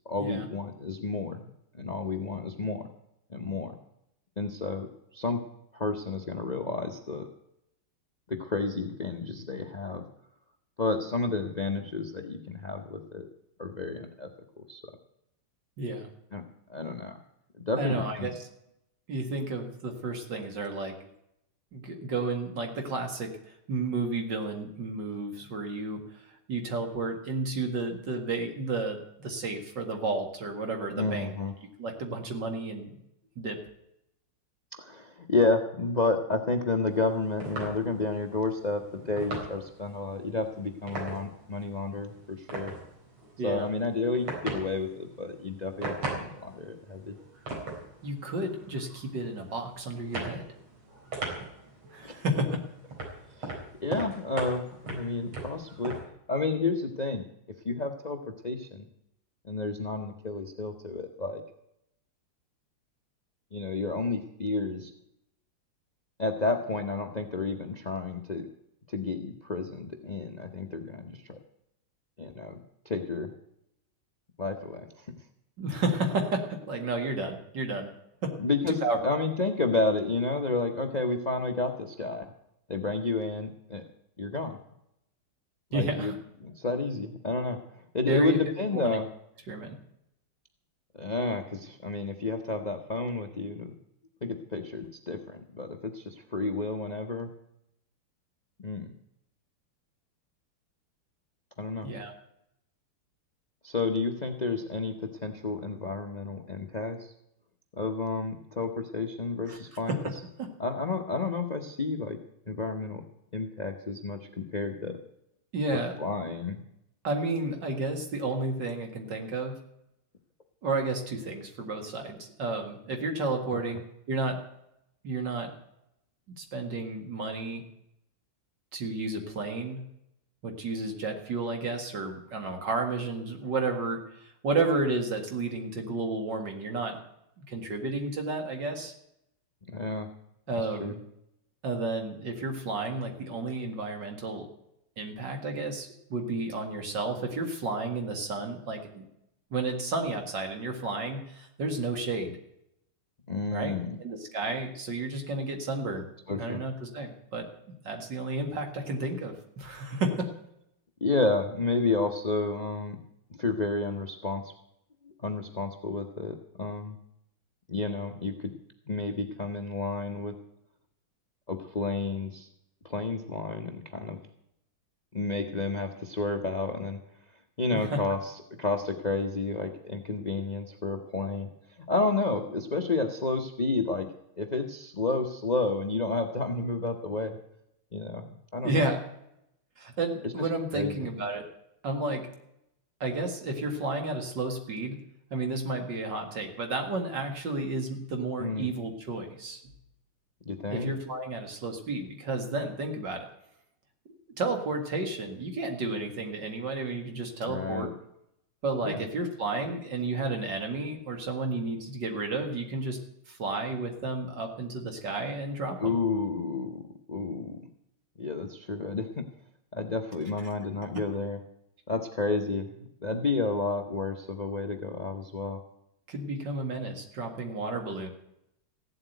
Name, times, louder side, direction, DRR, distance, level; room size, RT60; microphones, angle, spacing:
voice 1, 0.1-1.5 1.8-2.9 3.3-3.8 4.4-5.4 5.7-7.3 8.3-10.0 10.8-13.3 13.6-14.3 14.6-14.9 16.3-16.4 16.7-17.2 17.7-18.3 30.9-31.5 34.8-42.7 43.4-47.2 52.0-52.2 53.3-53.6 53.8-55.9 56.3-57.2 57.6-58.9 59.4-61.4 63.5-64.9 66.2-68.5 68.9-71.4 72.2-73.3 74.4-75.1 78.4-78.8 79.0-82.3 82.7-83.8 84.2-84.6 85.7-86.1 86.4-87.6 87.9-89.1 91.0-93.7 94.2-97.3 98.6-98.9 101.6-101.9 103.6-107.1 107.7-110.0 110.6-112.2 112.5-113.0 113.3-115.0 116.0-116.6 123.5-123.6 139.7-140.1 140.8-141.0 153.3-154.0 156.3-156.6 161.0-163.0 163.4-164.5 165.2-167.0 167.7-168.5 168.9-170.3 171.5-172.5 172.8-174.2 175.1-177.0 177.6-178.3 178.6-181.5 181.9-184.1 184.4-187.4 187.9-188.8 190.2-190.3 190.7-190.9 198.4-198.7 200.5-200.9 207.4-207.9 208.8-209.0 215.8-216.8 217.1-217.6 218.2-219.2 219.7-221.4 221.9-225.6, left 3 dB, 85° left, 5 dB, 0.3 m, -31 dB
voice 2, 15.8-16.1 17.8-18.3 19.1-20.9 21.7-26.2 26.5-31.3 31.8-33.0 33.4-33.6 43.4-43.7 48.0-50.4 51.9-52.6 75.6-77.9 78.2-78.3 78.7-79.0 85.7-86.1 88.1-88.4 88.7-89.0 89.5-89.8 101.8-102.1 109.5-109.6 109.9-110.1 115.5-116.0 117.0-119.6 120.6-124.4 125.0-125.5 126.4-127.6 128.7-129.8 130.4-137.0 137.4-138.9 140.5-141.0 141.6-144.5 145.0-149.0 149.5-152.4 153.5-153.7 154.0-156.1 156.4-157.5 157.8-160.3 177.7-178.0 188.6-189.0 189.8-191.4 191.8-192.2 193.0-195.0 195.3-199.6 200.7-203.3 204.4-207.9 208.6-213.0 213.3-216.0 226.1-228.1, right 2 dB, 55° right, 4 dB, 2.5 m, -32 dB
sound 1, 36.9-56.0, right 2 dB, 80° right, 5.0 m, -40 dB
15.5 x 7.9 x 9.2 m, 0.80 s
omnidirectional pair, 2.4 m